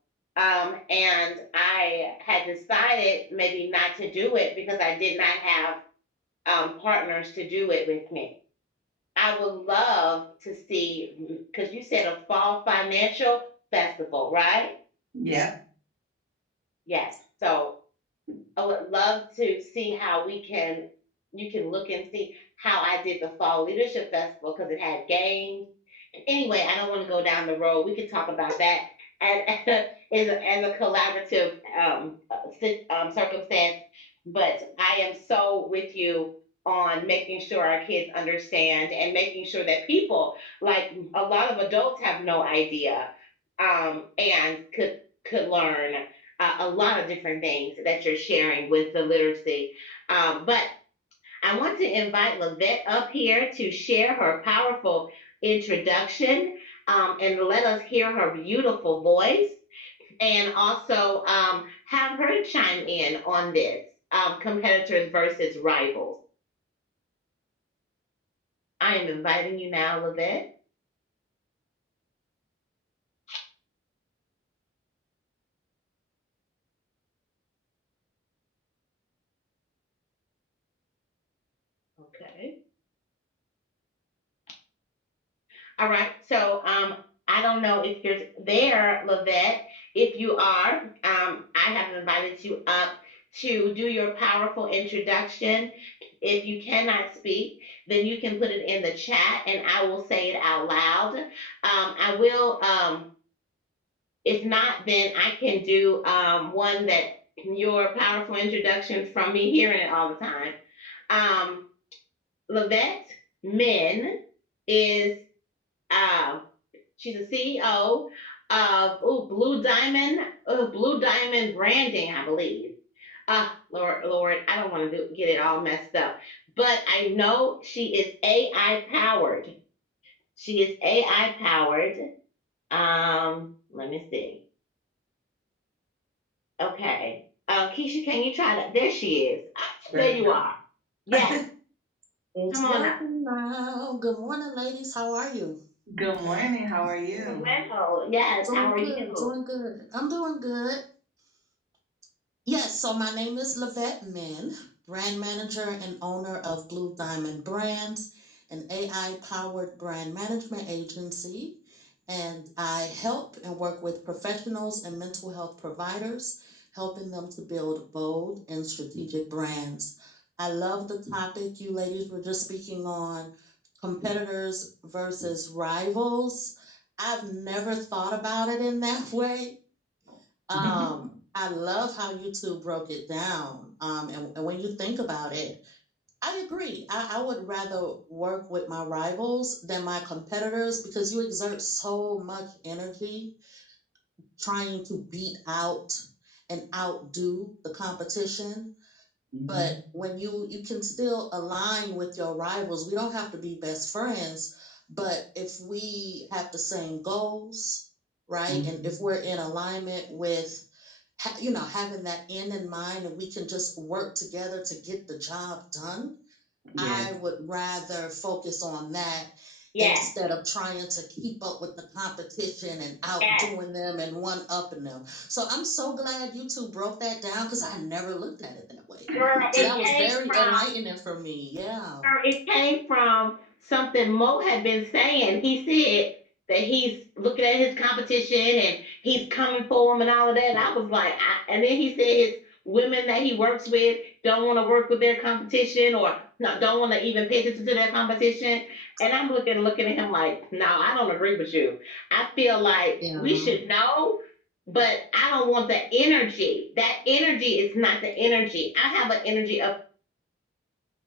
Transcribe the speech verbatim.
Um, and I had decided maybe not to do it because I did not have um, partners to do it with me. I would love to see, because you said a fall financial festival, right? Yeah. Yes. So I would love to see how we can, you can look and see how I did the Fall Leadership Festival because it had games. Anyway, I don't want to go down the road. We could talk about that as, as, a, as a collaborative um, um, circumstance. But I am so with you on making sure our kids understand and making sure that people, like a lot of adults, have no idea um, and could could learn uh, a lot of different things that you're sharing with the literacy. Um, but I want to invite Lavette up here to share her powerful introduction um, and let us hear her beautiful voice, and also um, have her chime in on this um, competitors versus rivals. I am inviting you now, Lavette. Okay. All right. So um, I don't know if you're there, Lavette. If you are, um, I have invited you up to do your powerful introduction. If you cannot speak, then you can put it in the chat and I will say it out loud. Um, I will, um, if not, then I can do um, one that your powerful introduction from me hearing it all the time. Um, Lavette Min is, uh, she's a C E O of ooh, Blue Diamond, uh, Blue Diamond Branding, I believe. Ah, uh, Lord, Lord, I don't want to do, get it all messed up, but I know she is A I powered. She is A I powered. Um, let me see. Okay. Uh, Keisha, can you try that? There she is. There you are. Yes. Come on up. Now. Good morning, ladies. How are you? Good morning. How are you? Well, yes. Doing How are good, you? Doing good. I'm doing good. Yes. So my name is Lavette Min, brand manager and owner of Blue Diamond Brands, an A I-powered brand management agency. And I help and work with professionals and mental health providers, helping them to build bold and strategic brands. I love the topic you ladies were just speaking on, competitors versus rivals. I've never thought about it in that way. Um, I love how you two broke it down. Um, and, and when you think about it, I agree. I, I would rather work with my rivals than my competitors because you exert so much energy trying to beat out and outdo the competition. Mm-hmm. But when you you can still align with your rivals, we don't have to be best friends, but if we have the same goals, right? Mm-hmm. And if we're in alignment with you know having that end in mind and we can just work together to get the job done. Yes. I would rather focus on that yes. instead of trying to keep up with the competition and outdoing yes. them and one-upping them. So I'm so glad you two broke that down because I never looked at it that way. Girl, so that was very from, enlightening for me. Yeah. Girl, it came from something Mo had been saying. He said that he's looking at his competition and he's coming for him and all of that. And I was like, I, and then he said his women that he works with don't want to work with their competition or no, don't want to even pay attention to their competition. And I'm looking looking at him like, no, I don't agree with you. I feel like yeah. we should know, but I don't want the energy. That energy is not the energy. I have an energy of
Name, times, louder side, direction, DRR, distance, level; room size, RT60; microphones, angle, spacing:
voice 1, 0.4-5.8 6.5-8.3 9.2-13.4 13.7-14.7 16.9-17.1 17.4-17.7 18.6-20.8 21.3-25.6 25.9-28.8 29.2-36.3 36.7-43.1 43.6-44.9 45.2-46.0 46.4-50.7 51.2-59.9 60.2-63.8 64.1-66.1 68.8-70.4 73.3-73.4 82.2-82.5 85.5-87.0 87.3-95.9 96.2-103.0 104.2-107.1 107.4-110.5 110.8-111.6 112.5-113.0 113.4-114.2 114.7-115.1 115.9-116.4 117.0-122.7 123.0-129.5 130.4-132.1 132.7-134.4 136.6-137.2 137.5-140.5 141.1-141.4 142.5-142.9 147.4-149.3 219.7-220.0 223.2-223.5 229.1-230.6 232.0-233.4 233.7-236.1 236.5-242.3 242.7-244.0 244.2-254.2 254.7-259.7, left 2 dB, 35° left, 1 dB, 0.4 m, -24 dB
voice 2, 15.1-15.5 18.3-18.4 139.9-140.4 141.1-141.4 145.9-147.5 180.5-180.8 199.3-199.7 208.5-208.9 216.7-217.0 229.1-229.2 229.6-229.7, right 2 dB, 60° right, 0 dB, 1.0 m, -29 dB
voice 3, 142.3-145.6 148.4-150.8 152.5-173.5 173.8-174.7 174.9-179.6 180.5-181.1 181.3-185.8 186.2-193.7 194.4-199.0 199.5-207.8 208.3-216.1 216.8-229.1 229.5-232.1 253.0-253.6, equal, 15° right, 0 dB, 0.7 m, -32 dB
5.5 x 2.2 x 2.4 m, 0.36 s
head